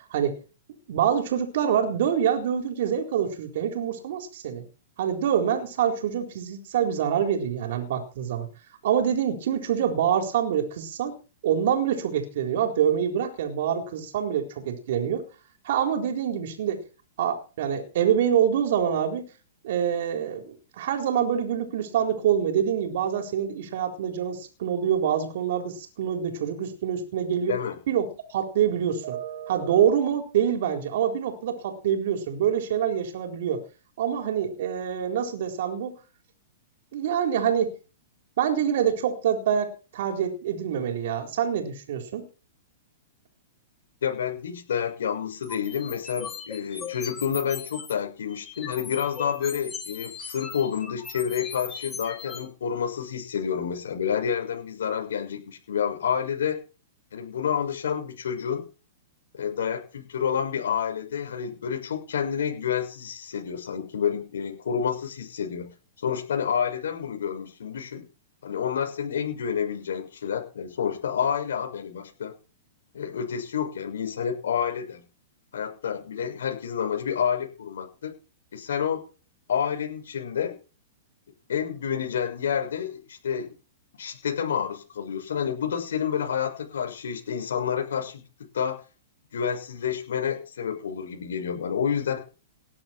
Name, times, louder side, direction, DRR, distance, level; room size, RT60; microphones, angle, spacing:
voice 1, 0.9-4.6 5.0-8.5 8.8-11.1 11.4-15.2 15.6-16.8 17.2-19.2 19.6-27.6 27.9-28.0 28.3-33.6 34.0-35.9 36.9-37.7 38.4-42.3, right 8 dB, 65° right, 4 dB, 4.0 m, -25 dB
voice 2, 44.0-56.6 57.1-58.6 59.3-65.7 66.0-68.0 68.4-72.4 72.9-75.0 75.5-78.1 78.5-79.0 79.5-80.6 81.5-83.5 84.0-88.2 88.5-88.8 89.3-92.2, left 8 dB, 80° left, 2 dB, 6.5 m, -29 dB
sound 1, 45.4-47.9 48.3-52.4, left 6 dB, 15° left, 5.2 m, -39 dB
19.0 x 11.5 x 4.5 m, 0.34 s
hypercardioid pair, 140°, 0 cm